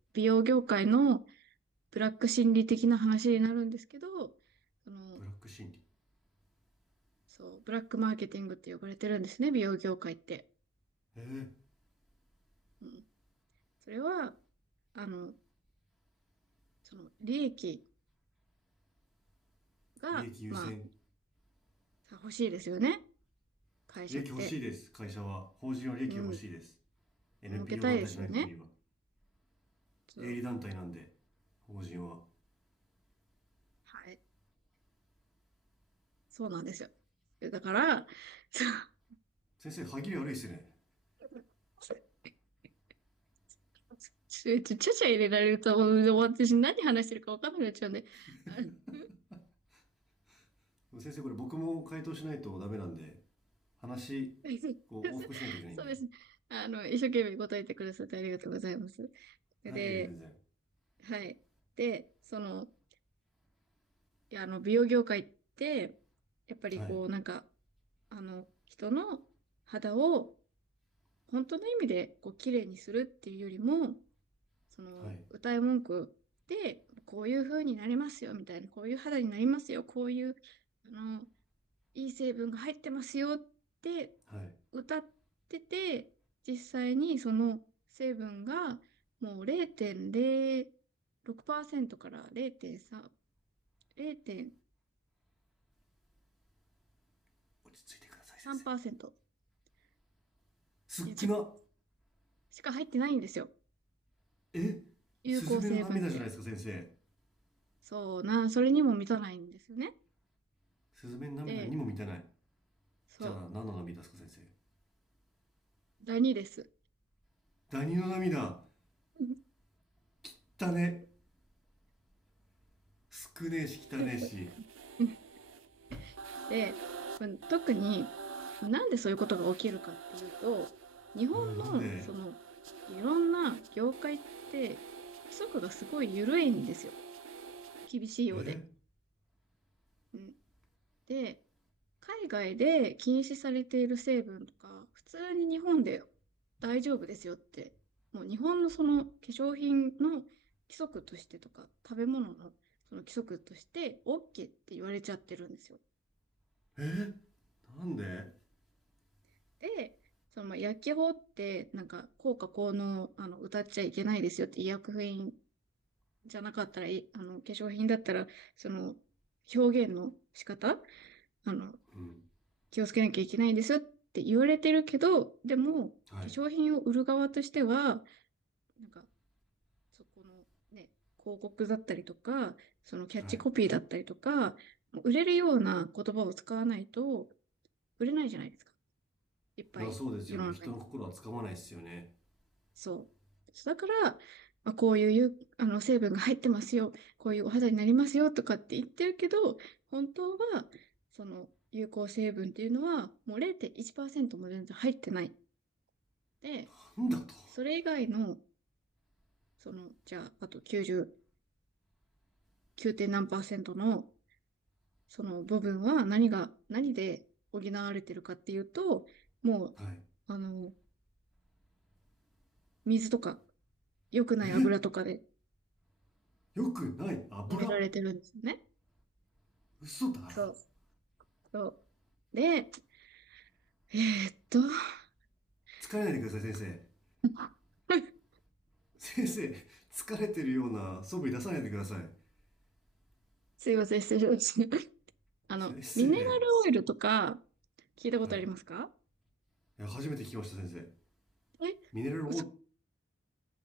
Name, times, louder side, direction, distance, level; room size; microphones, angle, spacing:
voice 1, 0.1-1.2 1.9-4.3 4.9-5.2 7.4-10.4 12.8-13.0 13.9-14.3 15.0-15.3 16.9-17.8 20.0-20.7 22.2-23.0 23.9-24.5 26.1-26.4 27.5-28.5 30.2-30.3 33.9-34.2 36.4-36.9 37.4-38.9 41.3-41.4 41.9-42.0 44.3-49.1 54.4-54.8 55.0-56.1 56.5-59.1 59.6-60.1 61.0-61.3 61.8-62.0 62.3-62.7 64.3-65.2 65.6-65.9 66.6-67.4 68.1-68.4 68.8-69.2 69.7-70.3 71.3-73.9 74.8-75.1 75.4-76.1 76.5-76.7 77.1-80.3 80.9-81.3 82.0-83.4 83.8-84.1 84.7-85.0 85.5-86.0 86.5-87.6 88.0-88.8 89.2-90.6 91.3-93.0 94.0-94.5 98.5-99.0 101.1-101.3 102.6-103.5 105.2-106.0 107.9-109.9 111.5-111.7 113.2-113.4 116.1-116.5 119.2-119.4 124.0-124.3 125.0-125.1 126.0-126.1 126.5-126.7 127.2-128.1 128.6-130.7 131.1-132.3 132.9-134.2 134.5-134.8 135.3-136.9 137.9-138.5 140.1-140.3 141.1-141.3 142.1-144.9 145.1-146.0 146.6-147.7 148.1-150.2 150.7-151.2 151.6-152.5 152.9-155.6 159.6-159.9 160.4-165.3 166.3-168.9 169.5-170.1 170.5-171.1 171.5-171.7 172.7-173.8 174.1-175.9 176.3-178.0 178.8-178.9 180.2-180.4 180.7-180.9 181.3-182.5 182.9-184.5 184.9-187.2 188.0-188.5 189.7-189.9 190.3-190.7 192.8-193.0 193.7-195.3 195.6-200.6 201.2-201.5 201.7-205.3 206.4-206.7 207.6-208.4 209.7-211.1 212.8-214.0 215.2-217.2 217.5-219.0 219.4-219.7 220.3-220.7 222.9-223.4 224.1-225.2 227.5-228.6 230.4-230.5 231.5-231.7 232.3-232.7 233.9-235.0 235.7-235.9 237.2-237.5 237.9-238.0 243.6-244.8 245.5-247.4 248.0-248.9 251.6-251.8 252.3-252.4, right 6 dB, 50° right, 0.3 m, -32 dB
voice 2, 5.2-5.8 11.2-11.5 20.1-20.8 24.1-26.7 27.4-28.6 30.2-31.1 31.7-32.2 39.6-40.6 48.3-48.6 48.9-49.0 49.3-49.4 50.3-50.4 50.9-53.2 53.8-54.3 54.9-56.0 59.7-60.3 66.7-67.0 75.0-75.2 84.3-84.5 97.7-98.6 100.9-101.5 104.5-104.8 105.3-106.9 111.0-112.2 113.2-114.4 117.7-118.6 120.2-121.0 123.1-124.5 125.9-126.1 131.3-132.1 138.3-138.6 156.8-157.1 157.7-158.3 171.9-172.2 176.1-176.4 183.2-183.4 189.7-192.1 206.6-207.6 219.8-219.9 224.4-224.8 226.6-227.8 229.8-230.5 235.8-236.8 239.0-242.1 245.6-246.3 248.2-248.4 249.8-250.9 251.9-252.4, equal, ahead, 1.2 m, -38 dB
sound 1, 123.5-137.9, right 5 dB, 90° right, 0.6 m, -47 dB
7.8 x 5.4 x 6.2 m
head